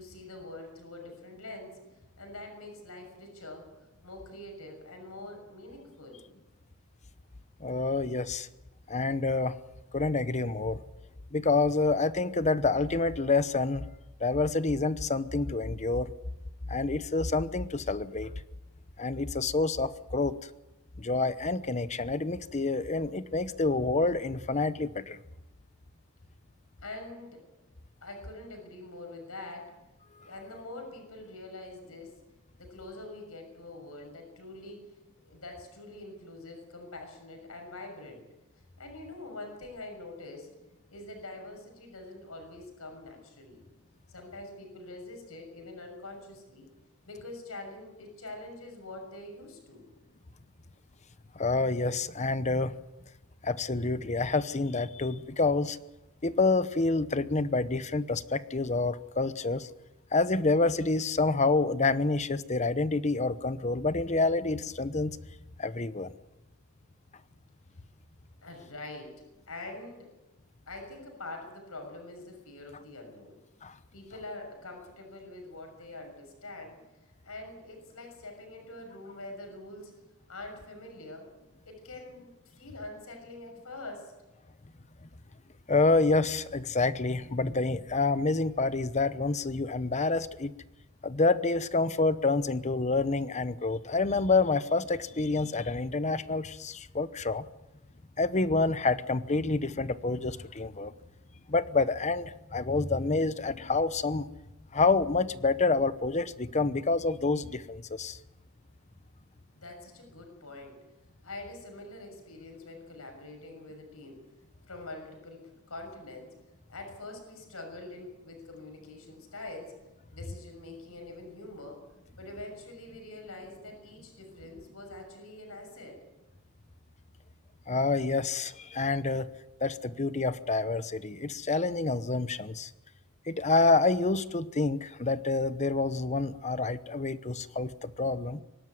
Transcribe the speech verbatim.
see the world through a different lens, and that makes life richer, more creative, and more meaningful. Uh, yes, and uh, couldn't agree more. Because uh, I think that the ultimate lesson, diversity isn't something to endure, and it's uh, something to celebrate, and it's a source of growth, joy, and connection. And it makes the and it makes the world infinitely better. And I couldn't agree more with that. And the more people realize this, the closer we get to a world that truly that's truly inclusive, compassionate, and vibrant. And you know, one thing I noticed is that diversity doesn't always come naturally. Sometimes people resist it even unconsciously because challenge, it challenges what they're used to. Uh, yes, and uh, absolutely. I have seen that too because people feel threatened by different perspectives or cultures as if diversity somehow diminishes their identity or control, but in reality, it strengthens everyone. Uh, Right. And I think a part of the problem is the fear of the unknown. People are comfortable with what they understand, and it's like stepping into a room where the rules aren't familiar. It can feel unsettling at first. Uh, yes, exactly. But the uh, amazing part is that once you embarrassed it, that discomfort turns into learning and growth. I remember my first experience at an international sh- workshop. Everyone had completely different approaches to teamwork, but by the end, I was amazed at how some how much better our projects become because of those differences. That's such a good point. I had a similar experience when collaborating with a team from multiple continents. At first, we struggled in, with communication styles, decision making, and even humor, but eventually we realized that each difference was actually an asset. Ah, yes, and uh, that's the beauty of diversity. It's challenging assumptions. It, uh, I used to think that uh, there was one uh, right way to solve the problem,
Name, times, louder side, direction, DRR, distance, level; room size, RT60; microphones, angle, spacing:
voice 1, 0.0-1.8 2.2-3.6 4.0-6.2 26.8-27.4 28.0-29.7 30.3-32.1 32.6-34.9 35.2-38.2 38.8-40.5 40.9-43.6 44.1-46.7 47.1-49.8 68.4-70.1 70.7-73.4 73.9-76.8 77.2-79.9 80.3-81.3 81.6-82.3 82.6-84.1 109.5-110.8 111.2-114.2 114.7-116.3 116.7-119.7 120.1-121.8 122.2-126.0, left 2 dB, 75° left, 4 dB, 6.5 m, -44 dB
voice 2, 7.6-8.5 8.9-9.5 9.9-10.8 11.3-13.9 14.2-16.1 16.7-18.3 19.0-20.5 21.0-25.2 30.2-30.3 51.3-52.7 53.4-55.8 56.2-59.7 60.1-65.2 65.6-66.1 73.6-73.8 85.7-90.5 91.0-97.5 98.2-100.9 101.5-104.3 104.7-108.2 127.7-129.3 129.6-132.7 133.3-138.4, left 3 dB, 30° left, 14 dB, 0.8 m, -28 dB
24.5 x 12.5 x 9.6 m, 1.0 s
head